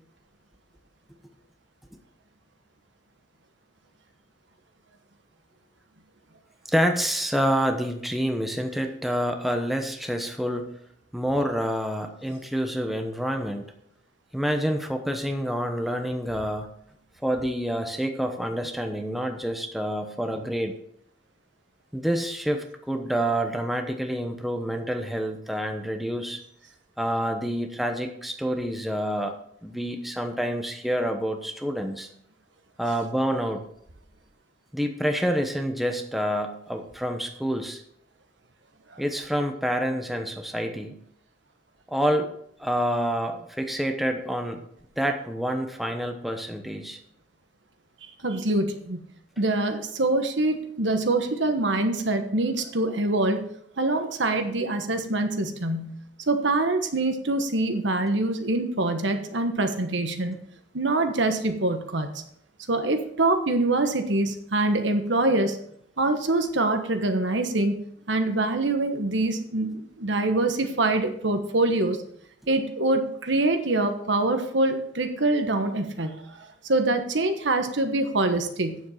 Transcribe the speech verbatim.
That's uh, the dream, isn't it? Uh, a less stressful, more uh, inclusive environment. Imagine focusing on learning uh, for the uh, sake of understanding, not just uh, for a grade. This shift could uh, dramatically improve mental health and reduce uh, the tragic stories uh, we sometimes hear about students. Uh, burnout. The pressure isn't just uh, up from schools, it's from parents and society, all uh, fixated on that one final percentage. Absolutely. The societ, the societal mindset needs to evolve alongside the assessment system. So parents need to see values in projects and presentation, not just report cards. So if top universities and employers also start recognizing and valuing these diversified portfolios, it would create a powerful trickle down effect. So the change has to be holistic.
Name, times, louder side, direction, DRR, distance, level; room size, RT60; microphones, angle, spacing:
voice 1, 6.7-10.8 11.1-13.7 14.3-16.7 17.2-20.8 21.9-26.4 27.0-29.4 29.6-32.1 32.8-33.6 34.7-37.8 39.0-41.0 41.9-42.3 42.6-44.6 45.0-47.0, equal, ahead, 4 dB, 0.9 m, -27 dB
voice 2, 48.2-49.0 49.4-53.4 53.8-56.0 56.3-60.4 60.7-62.1 62.7-65.6 66.0-67.8 68.1-72.0 72.5-76.4 76.6-78.8, right 2 dB, 70° right, 7 dB, 1.2 m, -24 dB
9.3 x 7.3 x 5.7 m, 0.69 s
head